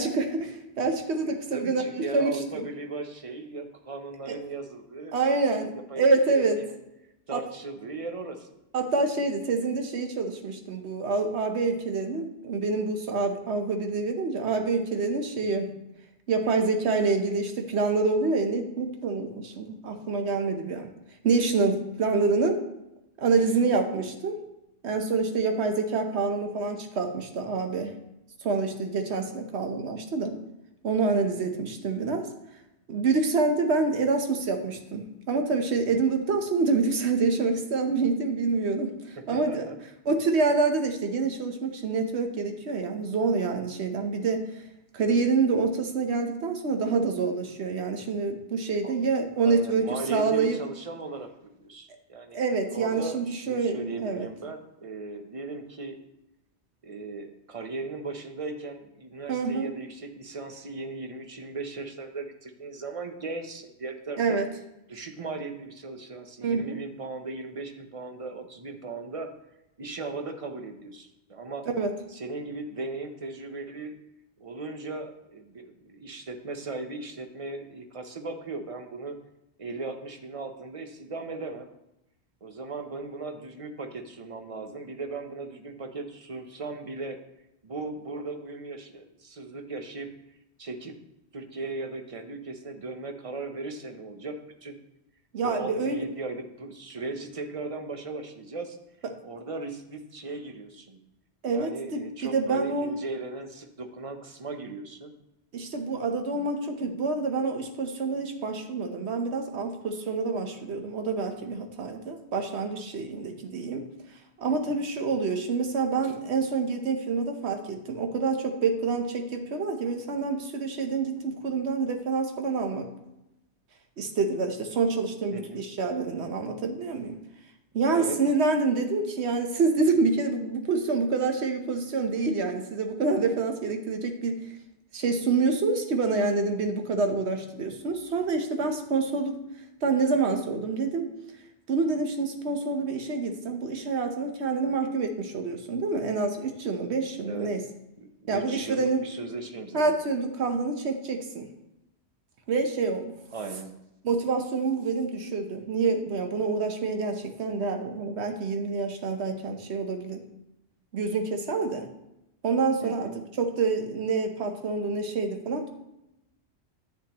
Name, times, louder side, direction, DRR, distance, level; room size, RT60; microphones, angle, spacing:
voice 1, 0.0-2.3 4.3-4.4 5.1-6.6 7.3-7.4 8.7-15.7 16.3-20.9 21.2-22.6 23.2-24.3 24.8-27.9 28.4-30.4 30.8-32.3 32.9-39.0 39.3-39.7 40.1-44.5 44.9-50.6 52.3-54.3 59.3-59.7 64.2-64.5 66.4-66.8 71.8-71.9 95.3-96.0 101.4-102.9 105.5-113.9 114.4-122.9 124.0-127.2 127.7-134.4 134.9-139.4 139.8-141.1 141.7-147.6 148.3-149.1 149.7-151.5 152.5-153.2 154.0-160.2 160.9-161.9 162.4-163.1 163.4-165.7, right 4 dB, 70° right, 5 dB, 1.2 m, -27 dB
voice 2, 1.3-5.4 5.9-6.0 6.3-6.8 7.3-8.5 23.5-23.8 31.3-31.7 39.2-39.8 48.8-48.9 49.4-52.4 52.7-56.0 56.8-64.4 64.9-69.3 69.8-71.7 72.1-74.0 74.4-79.2 79.6-81.7 82.4-87.2 87.6-90.1 90.6-91.0 91.3-94.8 95.4-98.8 99.2-101.0 101.5-105.1 114.5-114.8 125.3-125.6 127.9-128.2 147.2-147.5 148.0-150.0 153.3-153.7 162.8-163.2, right 3 dB, 35° right, 5 dB, 0.7 m, -37 dB
10.0 x 7.7 x 2.9 m, 0.90 s
omnidirectional pair, 1.2 m